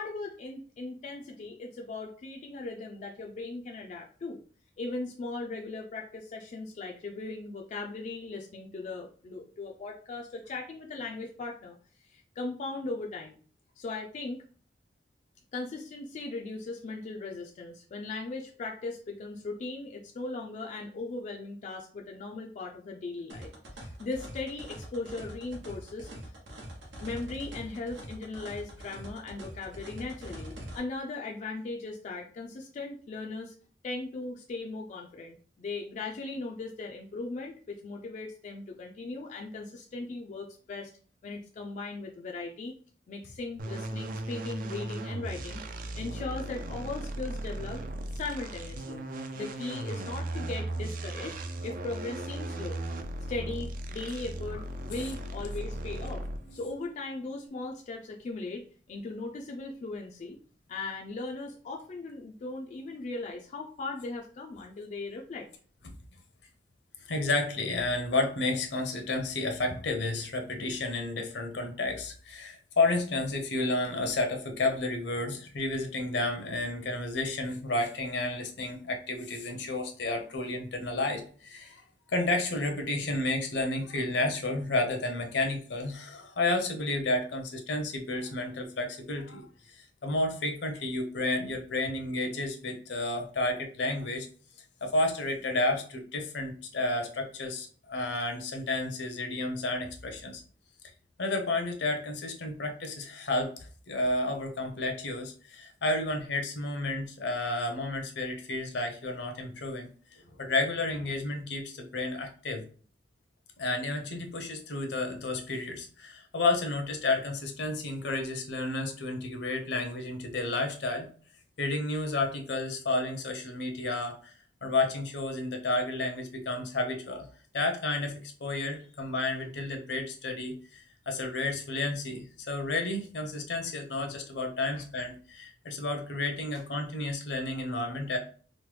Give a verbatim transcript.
Not about in- intensity, it's about creating a rhythm that your brain can adapt to. Even small regular practice sessions like reviewing vocabulary, listening to the to a podcast, or chatting with a language partner compound over time. So I think consistency reduces mental resistance. When language practice becomes routine, it's no longer an overwhelming task but a normal part of the daily life. This steady exposure reinforces memory and helps internalize grammar and vocabulary naturally. Another advantage is that consistent learners tend to stay more confident. They gradually notice their improvement, which motivates them to continue, and consistency works best when it's combined with variety. Mixing, listening, speaking, reading, and writing ensures that all skills develop simultaneously. The key is not to get discouraged if progress seems slow. Steady, daily effort will always pay off. So, over time, those small steps accumulate into noticeable fluency, and learners often don't don't even realize how far they have come until they reflect. Exactly, and what makes consistency effective is repetition in different contexts. For instance, if you learn a set of vocabulary words, revisiting them in conversation, writing, and listening activities ensures they are truly internalized. Contextual repetition makes learning feel natural rather than mechanical. I also believe that consistency builds mental flexibility. The more frequently you brain, your brain engages with uh, target language, the faster it adapts to different uh, structures and sentences, idioms, and expressions. Another point is that consistent practices help uh, overcome plateaus. Everyone hits moments, uh, moments where it feels like you're not improving, but regular engagement keeps the brain active and eventually pushes through the, those periods. I've also noticed that consistency encourages learners to integrate language into their lifestyle. Reading news articles, following social media, or watching shows in the target language becomes habitual. That kind of exposure, combined with deliberate study, accelerates fluency. So, really, consistency is not just about time spent, it's about creating a continuous learning environment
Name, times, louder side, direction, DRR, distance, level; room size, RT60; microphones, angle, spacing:
voice 1, 0.0-4.4 4.8-13.4 13.8-14.4 15.5-26.3 27.0-33.5 33.8-40.9 41.2-42.7 43.1-45.6 45.9-47.8 48.1-49.0 49.4-51.3 51.6-52.8 53.3-58.6 58.9-60.4 60.7-65.5 128.8-128.9 134.7-134.8 136.5-136.6 137.5-138.0, left 3 dB, 40° left, 1 dB, 0.3 m, -38 dB
sound 1, 23.3-30.8, equal, 85° right, 0.9 m, -44 dB
sound 2, 43.6-56.6, right 1 dB, 50° right, 0.3 m, -37 dB
voice 2, 67.1-81.8 82.1-89.5 89.7-94.3 94.8-100.4 101.2-103.5 103.9-109.9 110.3-112.6 113.6-121.1 121.6-124.3 124.6-127.2 127.5-138.2, left 2 dB, 70° left, 4 dB, 0.7 m, -31 dB
3.1 x 2.1 x 3.1 m, 0.43 s
head